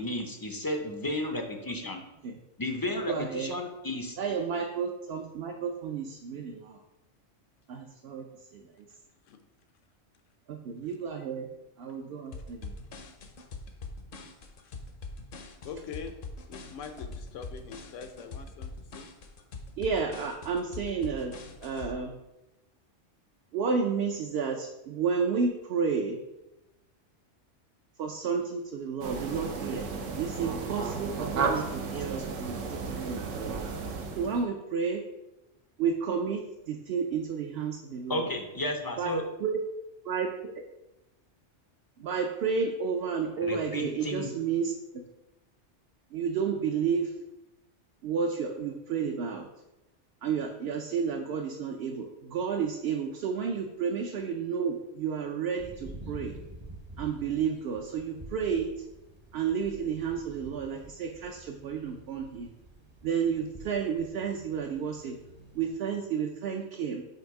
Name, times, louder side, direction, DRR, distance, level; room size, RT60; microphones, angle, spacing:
voice 1, 0.0-2.0 2.6-4.2 38.1-39.2 43.4-44.3, left 1 dB, 35° left, 3 dB, 0.3 m, -33 dB
voice 2, 2.9-3.5 4.2-6.8 7.7-8.2 8.5-8.6 10.5-11.5 11.8-12.7 19.8-21.3 21.6-22.1 23.5-26.2 28.0-29.9 30.2-33.6 34.2-35.0 35.8-38.3 39.0-39.1 39.4-39.6 40.1-40.6 42.0-45.0 46.1-47.1 48.0-49.5 50.2-56.3 57.0-58.7 59.3-62.5 63.0-65.2 65.5-67.0, right 6 dB, 60° right, 2 dB, 0.8 m, -31 dB
sound 1, 12.3-21.9, left 3 dB, 55° left, 0.7 m, -43 dB
voice 3, 15.6-16.2 16.5-19.1, left 6 dB, 80° left, 7 dB, 1.0 m, -43 dB
sound 2, 29.0-34.4, right 4 dB, 80° right, 1.1 m, -33 dB
sound 3, 55.6-65.8, right 1 dB, 30° right, 0.7 m, -48 dB
7.7 x 2.6 x 4.7 m, 0.95 s
omnidirectional pair, 1.3 m